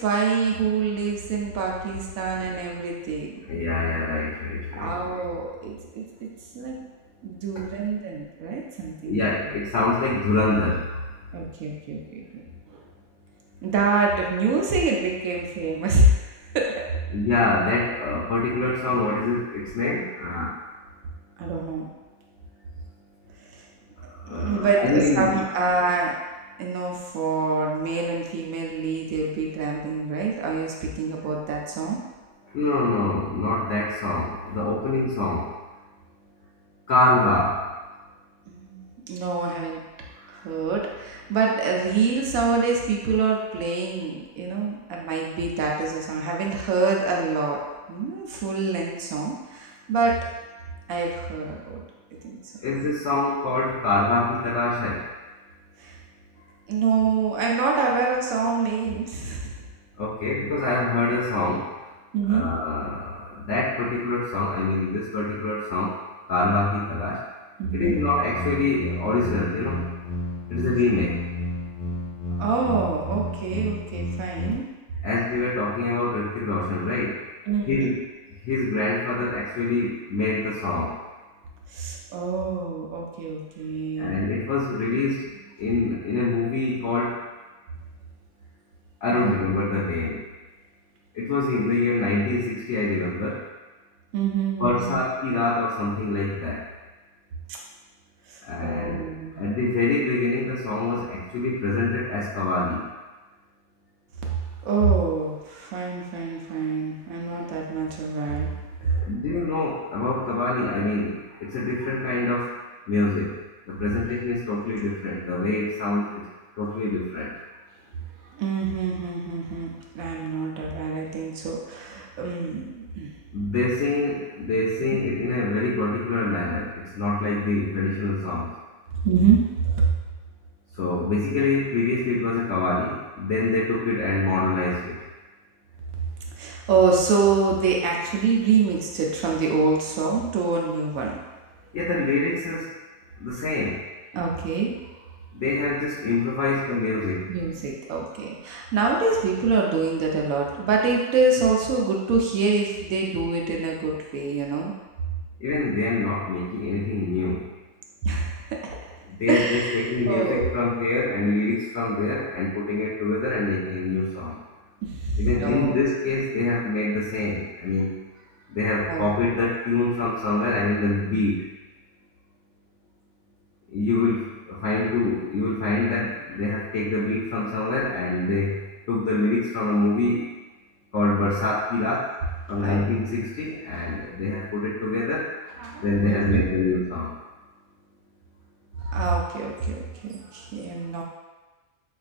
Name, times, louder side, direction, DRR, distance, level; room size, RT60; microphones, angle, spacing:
voice 1, 0.0-3.4 4.7-6.8 7.2-9.2 11.3-12.2 12.7-12.8 13.6-16.9 21.4-21.9 24.3-26.1 26.6-32.0 38.5-39.8 40.1-47.6 47.9-50.2 50.9-51.8 52.2-52.4 55.8-56.0 56.7-59.5 62.1-62.5 67.6-68.0 72.4-74.7 77.5-77.9 81.7-84.1 89.1-89.3 94.1-95.0 98.3-99.4 104.2-104.4 104.6-109.0 118.3-123.1 128.9-129.9 136.4-141.2 144.1-144.7 147.3-154.7 158.0-158.8 159.3-160.5 164.8-165.7 168.9-169.1 182.6-182.8 183.7-183.8 185.6-186.4 188.8-191.0, right 4 dB, 80° right, -1 dB, 1.0 m, -25 dB
voice 2, 3.5-5.2 7.6-7.7 9.0-10.8 17.1-20.5 24.2-25.4 32.5-35.5 36.9-37.6 52.6-55.0 60.0-61.7 62.3-66.0 66.3-67.2 67.7-69.8 70.5-71.2 75.0-77.2 77.7-78.0 78.4-80.9 84.0-85.3 85.6-87.2 89.0-90.2 91.1-93.4 94.6-96.6 98.5-99.0 99.4-102.8 107.4-107.5 109.0-112.5 112.9-113.3 113.7-116.3 116.6-117.3 123.3-128.5 130.7-135.0 141.7-142.7 143.2-143.8 145.3-147.3 155.4-157.4 159.1-164.4 165.2-167.9 168.5-171.4 173.7-178.6 178.9-180.2 180.9-182.1 182.5-185.3 185.8-187.1, left 3 dB, 65° left, -6 dB, 0.8 m, -25 dB
sound 1, 67.9-74.5, left 1 dB, 85° left, 0.4 m, -31 dB
4.5 x 2.4 x 2.4 m, 1.2 s
omnidirectional pair, 1.5 m